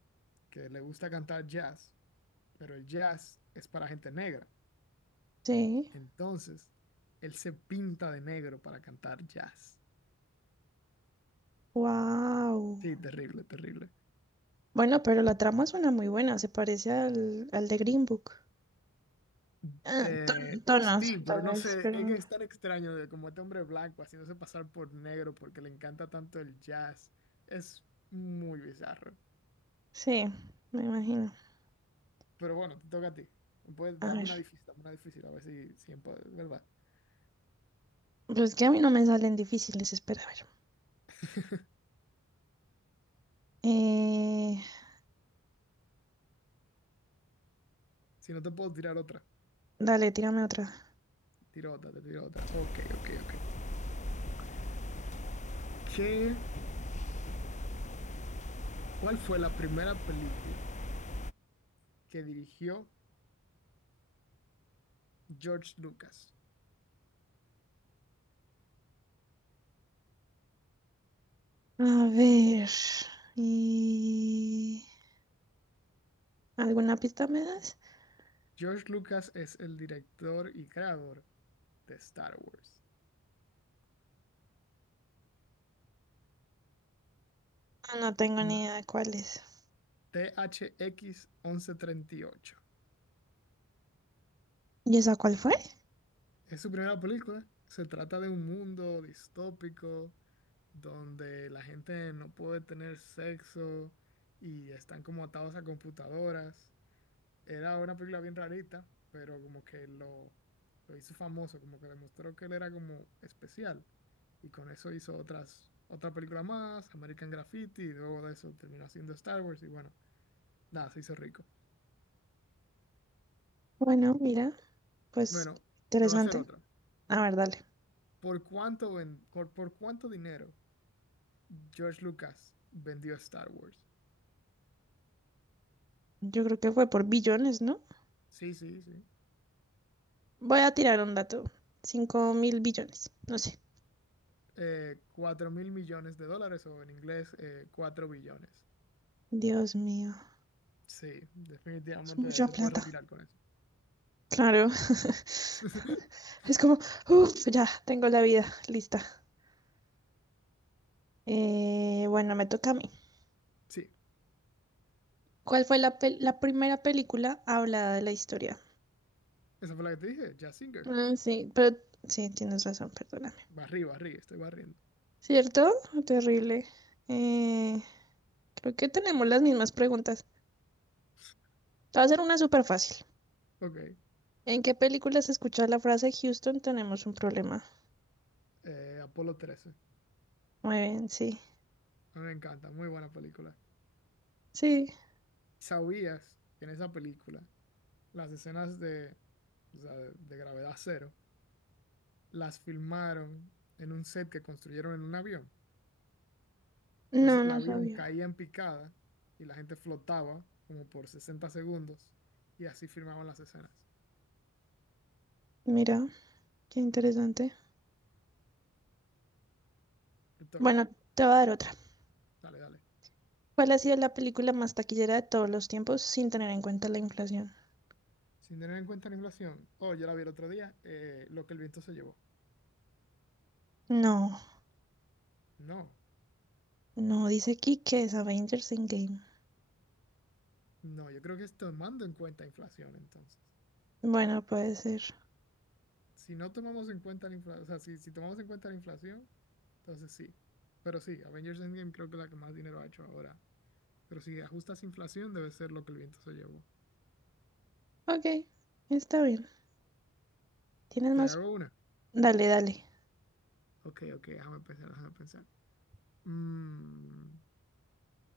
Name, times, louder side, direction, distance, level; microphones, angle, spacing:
voice 1, 0.5-1.9 2.6-4.5 5.9-6.6 7.2-9.7 12.8-13.9 19.6-27.0 27.5-27.8 28.1-29.2 32.4-33.3 33.7-36.6 41.1-41.7 48.2-49.2 51.6-53.4 55.9-56.5 59.0-60.6 62.1-62.9 65.3-66.3 78.6-81.2 81.9-82.5 88.4-88.6 90.1-92.6 96.5-100.1 100.7-103.9 104.4-106.6 107.5-108.9 109.1-110.3 110.9-113.8 114.4-115.6 115.9-119.9 120.7-121.4 125.3-125.6 126.0-126.6 128.2-130.5 131.5-133.7 138.3-139.0 144.6-148.5 150.9-153.3 155.6-156.1 156.4-156.5 163.7-163.9 169.6-170.9 173.5-174.8 181.2-181.3 183.6-184.0 188.6-189.7 192.1-193.5 195.6-196.3 196.6-197.5 198.1-199.1 199.7-201.1 202.3-203.5 203.8-205.5 207.2-208.9 209.4-212.0 212.6-213.7 220.4-220.7 222.4-222.8 228.5-232.1 235.6-235.9 240.8-243.3 246.3-249.3 249.9-250.3 250.8-253.4 254.1-256.6 261.2-261.7 263.8-265.5 266.2-267.4, left 2 dB, 60° left, 4.0 m, -40 dB
voice 2, 5.4-5.9 11.7-12.8 14.7-18.2 19.9-20.4 20.7-22.1 29.9-30.4 30.7-31.3 34.0-34.3 38.3-40.4 43.6-44.8 49.8-50.8 71.8-74.8 76.6-77.7 87.8-89.4 94.9-95.7 123.8-124.6 125.1-125.3 125.9-126.4 127.1-127.6 136.2-137.8 140.4-141.5 141.8-143.5 149.3-150.2 152.2-152.9 154.3-155.6 156.5-159.1 161.3-162.9 165.5-168.6 170.9-173.3 175.3-176.7 177.1-177.9 178.6-180.2 181.9-183.0 184.5-187.7 190.6-191.4 194.5-194.9 207.1-208.0 215.7-216.1 216.7-217.5 220.6-220.9 221.2-221.7 223.6-227.5 233.9-234.4 237.0-239.2 244.0-245.1 258.1-258.4 258.9-259.5 261.0-261.3 262.1-262.8, right 1 dB, 15° right, 1.4 m, -28 dB
sound 1, 52.4-61.3, left 1 dB, 35° left, 4.6 m, -39 dB
head